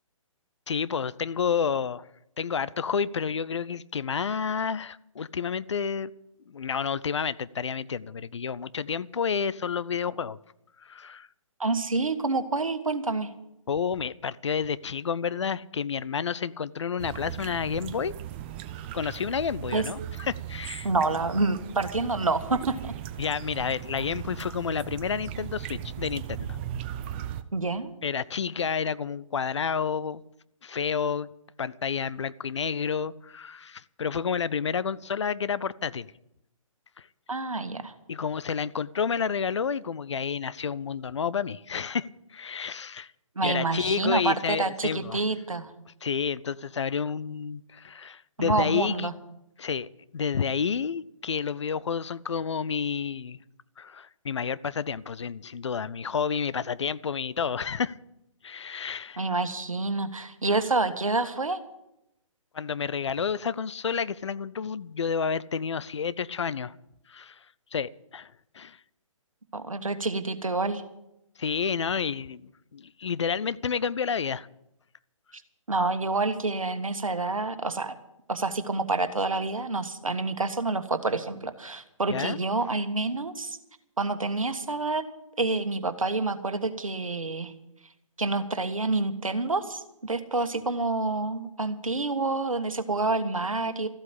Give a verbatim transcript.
Sí, pues tengo, tengo hartos hobbies, pero yo creo que el que más últimamente, no, no últimamente, estaría mintiendo, pero que llevo mucho tiempo eh, son los videojuegos. Ah, sí, ¿cómo cuál? Cuéntame. Oh, me partió desde chico, en verdad, que mi hermano se encontró en una plaza una Game Boy. Conocí una Game Boy, ¿o Es, no? no, la, mm, partiendo no. Ya, mira, a ver, la Game Boy fue como la primera Nintendo Switch de Nintendo. ¿Ya? Era chica, era como un cuadrado feo, pantalla en blanco y negro, pero fue como la primera consola que era portátil. Ah, ya. Y como se la encontró, me la regaló y como que ahí nació un mundo nuevo para mí. Me Yo era chico imagino, y aparte se, era se- chiquitita. sí, entonces se abrió un... Un Desde nuevo ahí, mundo. sí, desde ahí que los videojuegos son como mi, mi mayor pasatiempo, sin, sin duda, mi hobby, mi pasatiempo, mi todo. Me imagino. ¿Y eso a qué edad fue? Cuando me regaló esa consola que se la encontró, yo debo haber tenido siete ocho años. Sí, Oh, re chiquitito igual. sí, ¿no? Y literalmente me cambió la vida. No, yo igual que en esa edad, o sea, o sea, así como para toda la vida, no, s- en mi caso no lo fue, por ejemplo, porque ¿Ya? yo al menos cuando tenía esa edad, eh, mi papá yo me acuerdo que, que nos traía Nintendos, de estos así como antiguos, donde se jugaba el Mario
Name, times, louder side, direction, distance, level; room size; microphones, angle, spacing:
voice 1, 0.7-2.0 2.4-6.1 6.5-10.4 10.8-11.3 13.7-18.1 18.9-20.9 23.2-26.6 28.0-30.2 30.6-31.3 31.6-36.1 37.0-37.1 38.1-43.1 43.4-45.2 46.0-49.1 49.6-53.4 53.8-58.0 58.4-59.3 62.5-66.7 67.1-67.4 67.7-68.8 71.4-74.5 82.1-82.4, left 6 dB, 55° left, 0.6 m, -30 dB
voice 2, 11.6-13.3 19.7-19.8 20.8-22.9 27.5-27.9 37.3-37.9 43.3-45.7 48.4-49.1 59.2-61.6 69.5-70.8 75.7-78.0 78.3-83.6 84.0-85.0 85.4-87.5 88.2-93.9, right 3 dB, 75° right, 1.6 m, -28 dB
sound 1, 17.0-27.4, right 11 dB, 20° right, 0.6 m, -38 dB
14.5 x 8.3 x 10.0 m
figure-of-eight pair, 135°, 17 cm